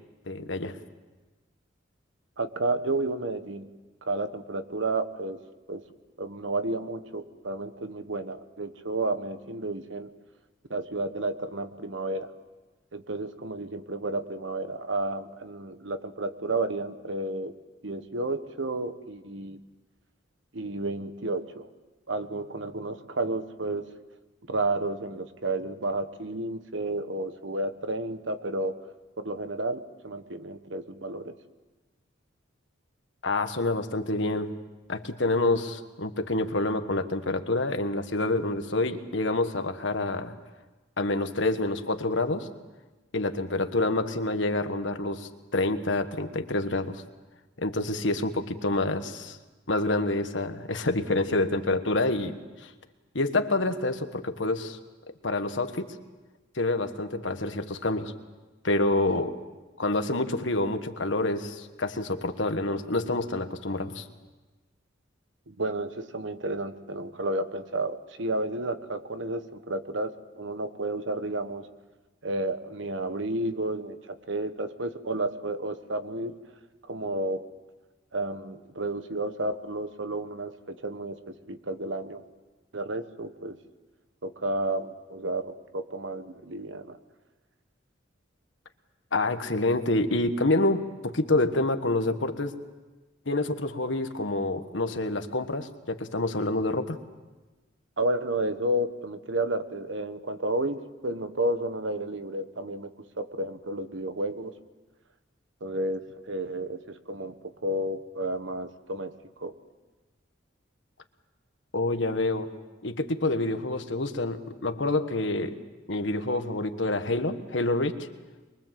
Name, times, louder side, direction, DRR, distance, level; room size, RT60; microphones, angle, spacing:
voice 1, 0.3-0.7 33.2-34.5 34.9-40.3 41.0-42.5 43.1-47.0 47.6-49.4 49.7-52.7 53.1-54.8 55.2-55.9 56.5-58.1 58.6-59.4 59.8-64.1 89.1-92.5 93.2-97.0 111.7-112.5 112.8-115.6 115.9-118.1, left 2 dB, 70° left, 8 dB, 1.5 m, -27 dB
voice 2, 2.4-3.7 4.0-5.4 5.7-5.8 6.2-10.1 10.7-12.3 12.9-17.5 17.8-19.6 20.5-21.7 22.1-23.8 24.5-28.7 29.2-31.3 65.5-71.7 72.2-76.3 76.9-77.4 78.1-82.2 82.7-83.6 84.2-87.0 98.0-102.9 103.2-104.5 105.6-109.1 109.4-109.5, right 2 dB, 70° right, 10 dB, 1.3 m, -31 dB
23.5 x 23.0 x 7.7 m, 1.2 s
head